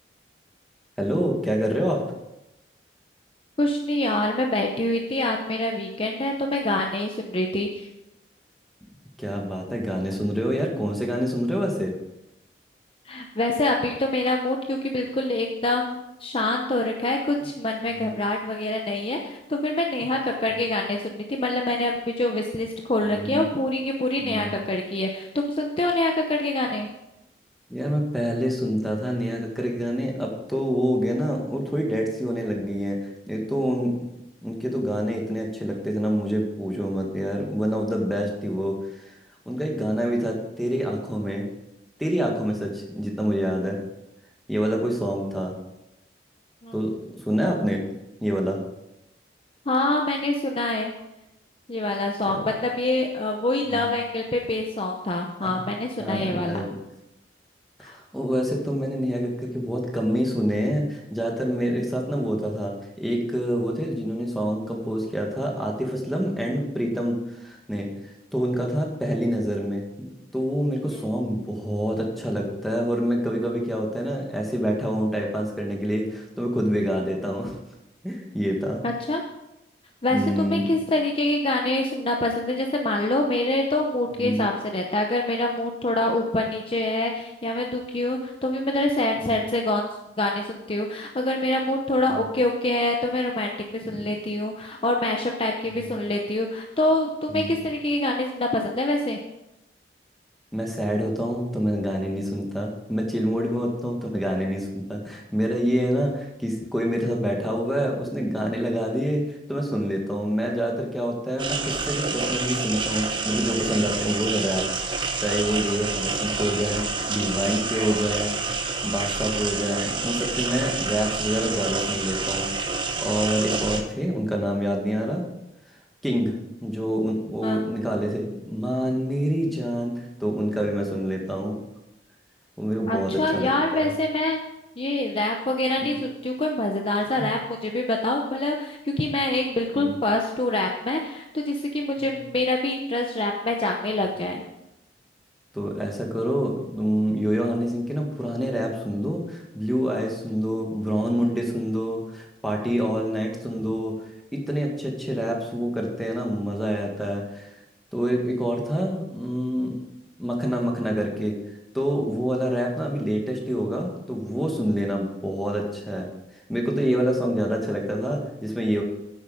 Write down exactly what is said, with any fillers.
Hello, क्या कर रहे हो आप? कुछ नहीं यार, मैं बैठी हुई थी। आज मेरा वीकेंड है तो मैं गाने ही सुन रही थी। क्या बात है, गाने सुन रहे हो यार? कौन से गाने सुन रहे हो वैसे? वैसे अभी तो मेरा मूड क्योंकि बिल्कुल एकदम शांत हो रखा है, कुछ मन में घबराहट वगैरह नहीं है। तो फिर मैं नेहा कक्कड़ के गाने सुन रही थी। मतलब मैंने अभी जो विश लिस्ट खोल रखी है वो हम्म। पूरी की पूरी नेहा हम्म। कक्कड़ की है। तुम सुनते हो नेहा कक्कड़ के गाने? यार मैं पहले सुनता था नेहा कक्कड़ के गाने, अब तो वो हो गया ना, वो थोड़ी डेड सी होने लग गई हैं। एक तो उन उनके तो गाने इतने अच्छे लगते थे ना, मुझे पूछो मत यार, वन ऑफ द बेस्ट थी वो। उनका एक गाना भी था, तेरी आंखों में, तेरी आंखों में सच, जितना मुझे याद है, ये वाला कोई सॉन्ग था। तो हम्म। सुना है आपने ये वाला? हाँ, मैंने सुना है ये वाला क्या? सॉन्ग। मतलब ये अ, वही लव एंगल पे बेस्ड सॉन्ग था। हाँ, मैंने सुना है हाँ ये वाला। लव। और वैसे तो मैंने नेहा कक्कड़ के बहुत कम ही सुने हैं, ज़्यादातर मेरे साथ ना वो होता था। एक वो थे जिन्होंने सॉन्ग कंपोज किया था, आतिफ असलम एंड प्रीतम ने। तो उनका था पहली नज़र में। तो वो मेरे को हम्म। सॉन्ग बहुत अच्छा लगता है, और मैं कभी कभी क्या होता है ना, ऐसे ही बैठा हूँ टाइम पास करने के लिए, तो मैं खुद भी गा देता हूँ। ये था। अच्छा, वैसे तुम्हें हम्म। किस तरीके के गाने सुनना पसंद है? जैसे मान लो मेरे तो मूड के हिसाब से रहता है। अगर मेरा मूड थोड़ा ऊपर नीचे है या मैं दुखी हूँ तो भी मैं थोड़े सैड सैड से गॉन गाने सुनती हूँ। अगर मेरा मूड थोड़ा ओके ओके है तो मैं रोमांटिक भी सुन लेती हूँ और मैशअप टाइप के भी सुन लेती हूँ। तो तुम्हें किस तरीके के गाने सुनना पसंद है वैसे? मैं सैड होता हूँ तो मैं गाने नहीं सुनता। मैं चिल मूड में होता हूँ तो मैं गाने नहीं सुनता। मेरा ये है ना कि कोई मेरे साथ बैठा हुआ है, उसने गाने लगा दिए तो मैं सुन लेता हूँ। मैं ज़्यादातर क्या होता है, मैं खुद से भी पर्सनली सुनता हूँ, मुझे जो पसंद आते हैं वो लगा। चाहे वो जो हनी सिंह के हो जाए, डिवाइन के हो जाए, बादशाह के हो जाए, उन सब के मैं रैप वगैरह ज़्यादा सुन लेता हूँ। और एक और थे, उनका नाम याद नहीं आ रहा, किंग, जो उन वो हाँ। निकाले थे, मान मेरी जान, तो उनका भी मैं सुन लेता हूँ। वो मेरे को बहुत अच्छा अच्छा यार, लगता है। वैसे मैं ये रैप वगैरह नहीं सुनती हूँ। कोई मजेदार सा रैप मुझे भी बताओ। मतलब क्योंकि मैं एक बिल्कुल हम्म। फर्स्ट हूँ रैप में, तो जिससे कि मुझे मेरा भी इंटरेस्ट रैप में जागने लग जाए। तो ऐसा करो, तुम योयो हनी सिंह के ना पुराने रैप सुन दो। ब्लू आइज सुन दो, ब्राउन मुंडे सुन दो, पार्टी ऑल नाइट सुन दो। इतने अच्छे अच्छे रैप्स वो करते हैं ना, मज़ा आ जाता है। तो एक एक और था, हम्म, मखना मखना करके। तो वो वाला रैप ना अभी लेटेस्ट ही होगा, तो वो सुन लेना, बहुत अच्छा है। मेरे को तो ये वाला सॉन्ग ज़्यादा अच्छा लगता था, जिसमें ये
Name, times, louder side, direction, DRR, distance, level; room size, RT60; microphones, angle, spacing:
voice 1, 1.0-2.0 9.2-11.9 17.9-18.1 23.1-23.4 24.2-24.5 27.7-34.1 34.4-39.1 39.5-41.5 42.0-43.8 44.5-45.5 46.7-47.8 48.2-48.6 52.3-52.5 53.7-53.9 55.4-55.5 56.0-56.7 57.8-67.9 68.3-77.6 78.0-78.8 80.1-80.7 84.2-84.4 89.2-89.4 92.1-92.2 93.8-94.0 97.3-97.5 100.5-118.3 118.8-125.3 126.0-126.4 126.6-131.6 132.6-133.9 137.2-137.3 139.7-139.9 145.5-154.0 154.3-157.5 157.9-159.8 160.2-161.4 161.7-166.1 166.5-168.8, equal, ahead, -1 dB, 1.9 m, -27 dB
voice 2, 3.6-7.9 13.1-26.9 46.6-46.8 49.7-50.9 51.7-56.6 57.8-58.0 61.9-62.0 70.9-71.0 78.8-79.2 80.0-99.2 127.4-127.6 132.9-134.4 134.8-144.5, left 1 dB, 30° left, 2 dB, 0.8 m, -25 dB
sound 1, 111.4-123.8, right 4 dB, 25° right, 0.9 m, -28 dB
10.0 x 8.2 x 5.0 m, 0.90 s
head